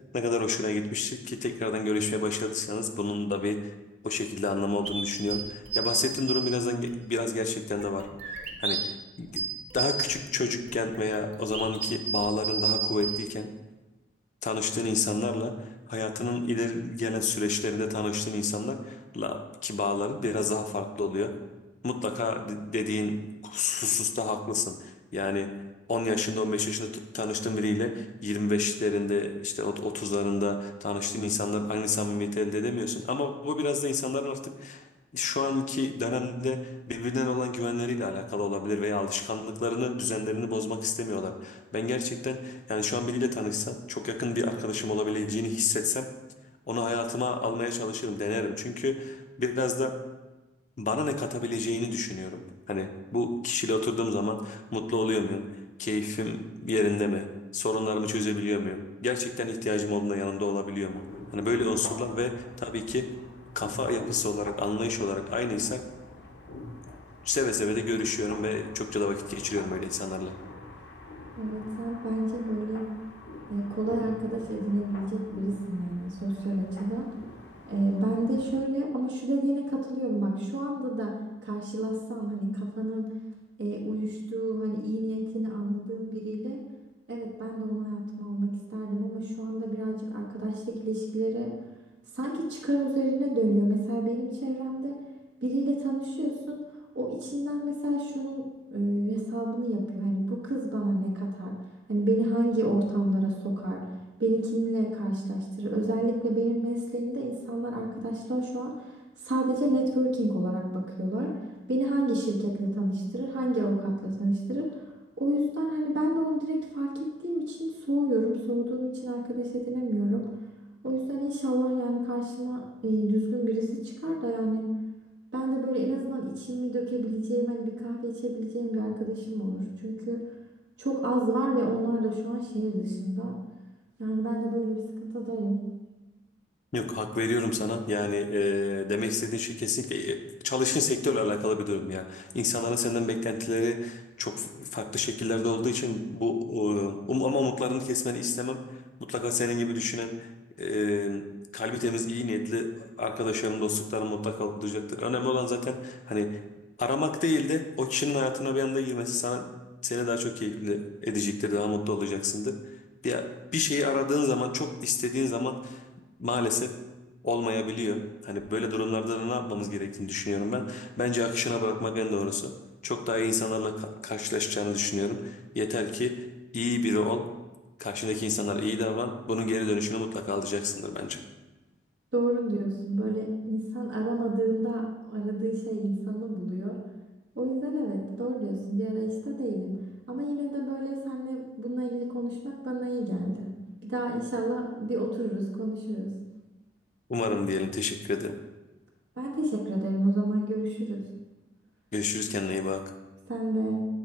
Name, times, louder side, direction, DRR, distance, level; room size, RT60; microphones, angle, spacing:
voice 1, 0.1-3.7 4.0-8.1 8.6-9.5 9.7-13.5 14.4-21.3 21.8-23.2 23.4-25.5 25.9-34.8 35.1-46.1 46.7-50.0 50.8-55.5 55.8-57.3 57.5-61.0 61.3-63.1 63.6-65.9 67.3-70.4 136.7-148.6 149.0-150.3 150.6-151.3 151.5-156.4 156.8-159.6 159.8-162.6 163.0-165.8 166.2-166.8 167.2-172.5 172.8-176.3 176.5-177.3 177.8-181.2 197.1-198.4 201.9-202.8, left 3 dB, 45° left, 8 dB, 0.5 m, -29 dB
sound 1, 4.8-6.4 6.9-7.0 7.7-8.8 9.2-10.1 10.7-13.1, right 6 dB, 35° right, 0.8 m, -30 dB
sound 2, 60.9-78.6, left 2 dB, 75° left, 0.7 m, -45 dB
voice 2, 71.3-72.9 73.5-77.1 77.7-81.1 81.4-83.1 83.6-86.6 87.1-91.6 92.1-95.0 95.4-96.6 96.9-101.5 101.9-103.8 104.2-108.8 109.2-111.3 111.7-114.7 115.2-120.3 120.8-124.7 125.3-130.2 130.8-133.4 134.0-135.6 182.1-186.8 187.4-189.7 190.1-193.5 193.8-196.1 199.2-201.0 203.3-203.8, right 1 dB, 90° right, -2 dB, 1.1 m, -29 dB
8.5 x 3.4 x 4.1 m, 1.1 s
head